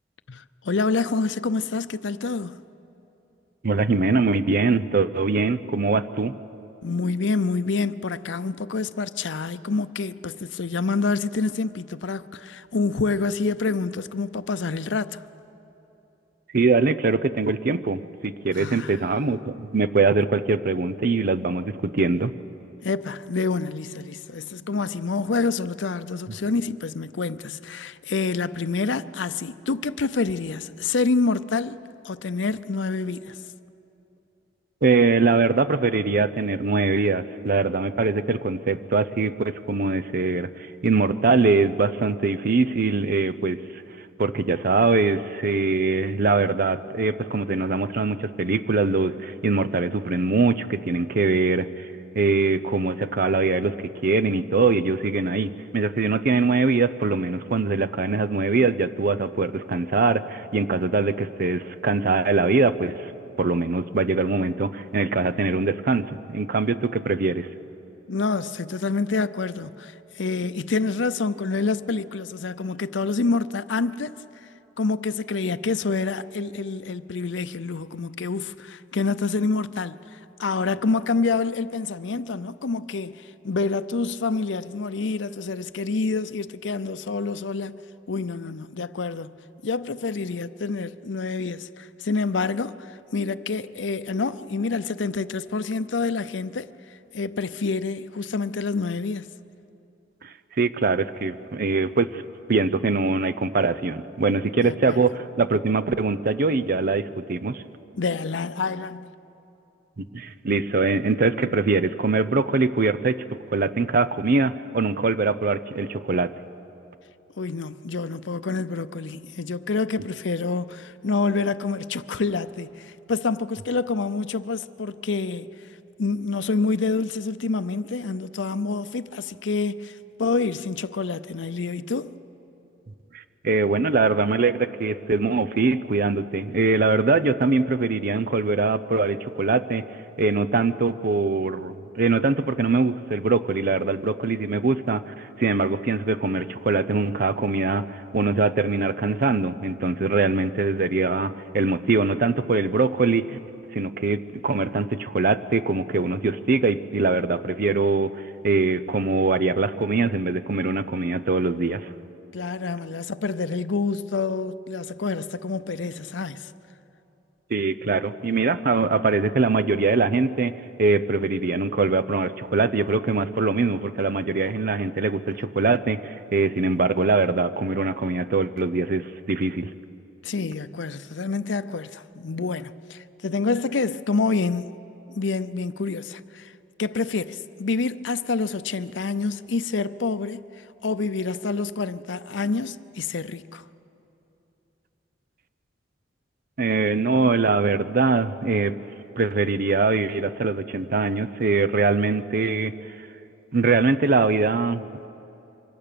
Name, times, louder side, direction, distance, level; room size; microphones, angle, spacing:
voice 1, 0.3-2.6 6.8-15.2 18.5-19.0 22.8-31.8 32.0-33.4 68.1-74.1 74.8-87.8 88.1-89.3 89.6-96.7 97.1-99.3 104.6-105.0 107.9-109.1 117.4-125.5 126.0-132.1 162.3-166.5 180.2-184.7 185.2-186.5 186.8-190.4 190.8-193.6, left 4 dB, 85° left, 0.6 m, -27 dB
voice 2, 3.6-6.3 16.5-22.3 34.8-43.6 44.2-51.9 52.2-63.1 63.4-67.5 100.6-102.2 102.5-107.6 110.0-113.2 113.5-116.3 133.1-139.8 140.2-153.4 153.7-161.9 167.5-170.5 170.8-179.7 196.6-198.7 199.2-202.7 203.5-205.1, right 3 dB, 55° right, 0.6 m, -22 dB
26.5 x 24.5 x 6.8 m
head